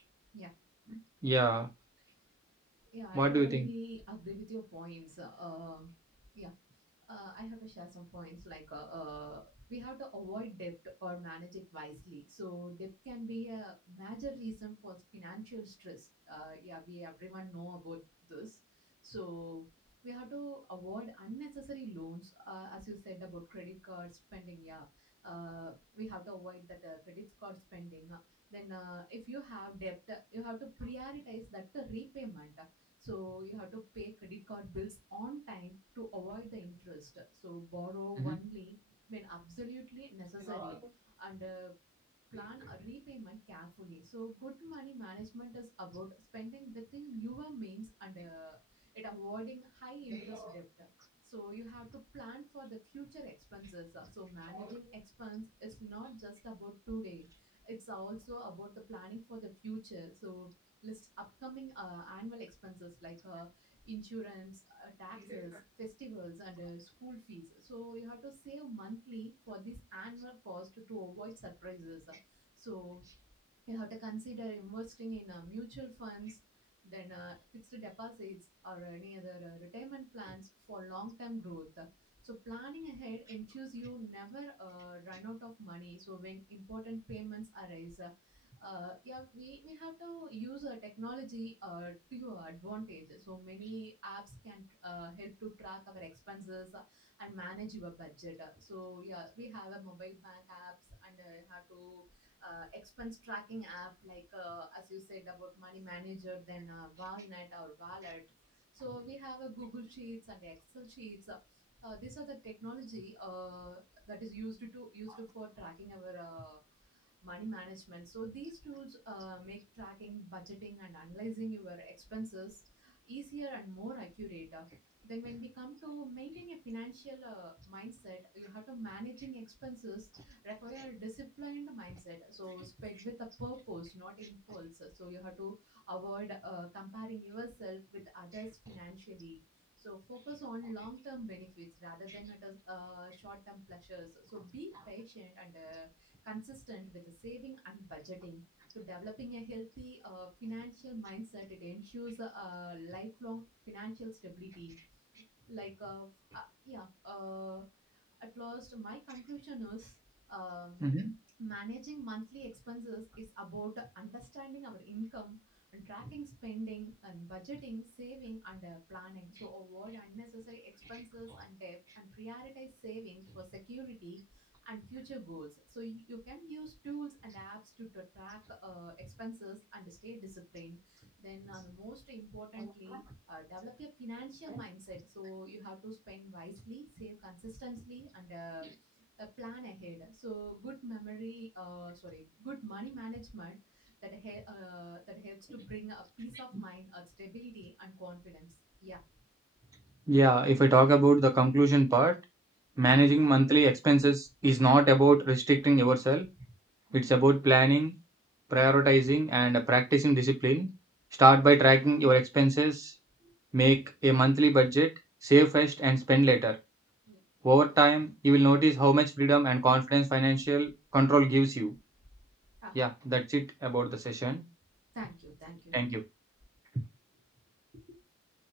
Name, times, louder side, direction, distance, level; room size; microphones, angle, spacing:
voice 1, 1.2-1.7 3.1-3.7 38.3-38.4 50.4-50.5 160.8-161.1 200.1-202.2 202.8-206.3 206.9-207.9 208.5-210.7 211.2-212.9 213.5-214.9 215.2-216.6 217.4-221.8 222.8-224.4 225.7-226.0, right 2 dB, 15° right, 0.3 m, -24 dB
voice 2, 2.9-5.9 6.3-6.5 7.1-18.6 19.0-19.6 20.0-28.2 28.5-32.7 33.0-38.8 39.1-40.8 41.2-41.7 42.3-48.6 48.9-50.9 51.2-57.3 57.6-60.5 60.8-65.5 65.8-72.2 72.6-73.0 73.7-76.4 76.8-77.4 77.7-81.9 82.2-100.7 101.0-108.2 108.7-111.4 111.8-116.6 117.2-124.7 125.0-139.4 139.8-148.4 148.7-154.8 155.1-157.7 158.2-160.0 160.3-160.8 161.4-165.4 165.7-174.2 174.7-183.0 183.3-188.7 189.2-198.5 198.8-199.0 213.2-213.3 217.1-217.2 222.6-222.8 224.9-225.8 227.7-228.0, right 1 dB, 65° right, 0.8 m, -46 dB
2.6 x 2.1 x 2.5 m
head